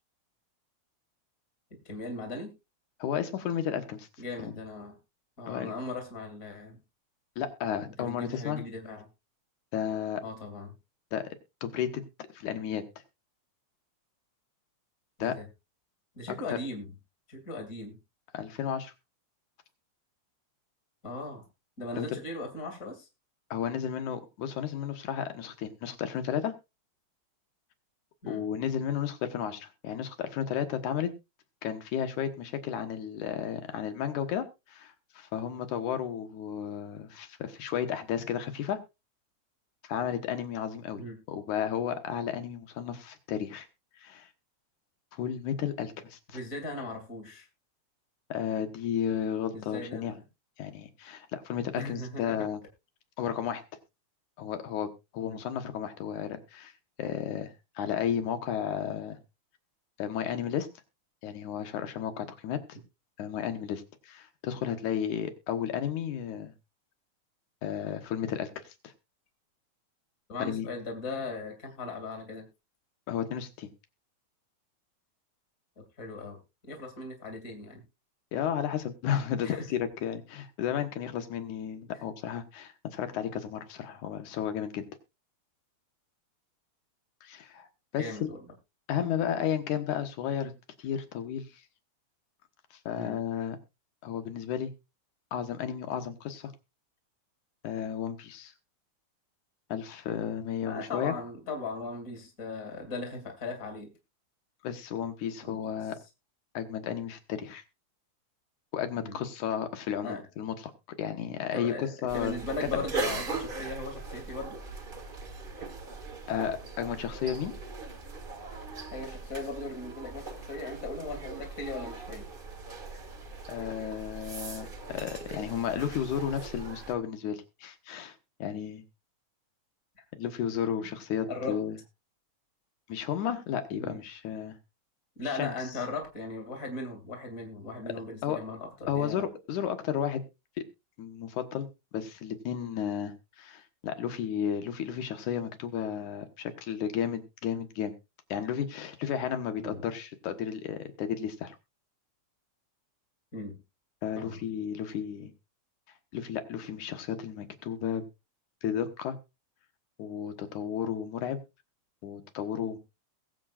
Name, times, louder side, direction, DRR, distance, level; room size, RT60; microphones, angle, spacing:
voice 1, 1.8-2.5 4.2-5.0 5.4-6.8 8.0-9.0 10.2-10.7 15.2-15.4 16.2-16.9 17.3-18.0 21.0-21.4 21.8-23.1 28.2-28.4 41.0-41.2 46.3-47.5 49.5-50.2 51.7-52.5 55.2-55.4 70.3-72.5 76.0-76.4 76.7-77.8 79.4-79.6 88.0-88.4 93.0-93.2 100.7-103.9 105.4-105.6 109.0-109.2 110.0-110.2 111.5-111.9 112.1-114.6 118.9-122.3 130.8-131.0 131.3-131.6 133.7-134.0 135.2-139.2 149.6-149.8 153.3-153.6 154.2-154.4, left 3 dB, 25° left, 4 dB, 2.8 m, -38 dB
voice 2, 3.0-4.1 4.4-4.5 5.5-5.7 7.4-8.6 9.7-10.2 11.1-11.2 11.6-12.0 12.3-12.8 15.2-15.4 16.3-16.6 18.3-18.9 21.9-22.2 23.5-26.5 28.3-31.1 31.6-38.8 39.8-41.0 41.3-43.7 44.0-44.3 45.1-46.4 48.3-50.2 50.6-52.6 53.2-53.6 54.4-56.7 57.0-57.5 57.8-59.2 60.0-60.7 61.2-62.8 63.2-66.5 67.6-68.9 70.4-70.7 73.1-73.7 78.3-84.9 87.2-87.7 87.9-88.3 88.9-90.5 90.8-91.5 92.9-93.6 94.0-94.7 95.3-96.5 97.6-98.5 99.7-101.2 104.6-106.0 106.5-107.6 108.7-110.7 111.0-112.3 112.7-112.8 116.3-117.6 123.5-128.8 130.1-131.8 132.9-134.6 135.2-135.5 138.2-138.4 138.9-140.2 141.0-147.9 148.3-151.6 154.0-155.3 156.1-158.0 158.6-159.2 160.0-161.4 162.0-162.8, left 9 dB, 75° left, 8 dB, 2.7 m, -33 dB
sound 1, 112.1-126.9, right 3 dB, 60° right, 0.5 m, -40 dB
21.0 x 7.7 x 2.5 m, 0.26 s
omnidirectional pair, 3.5 m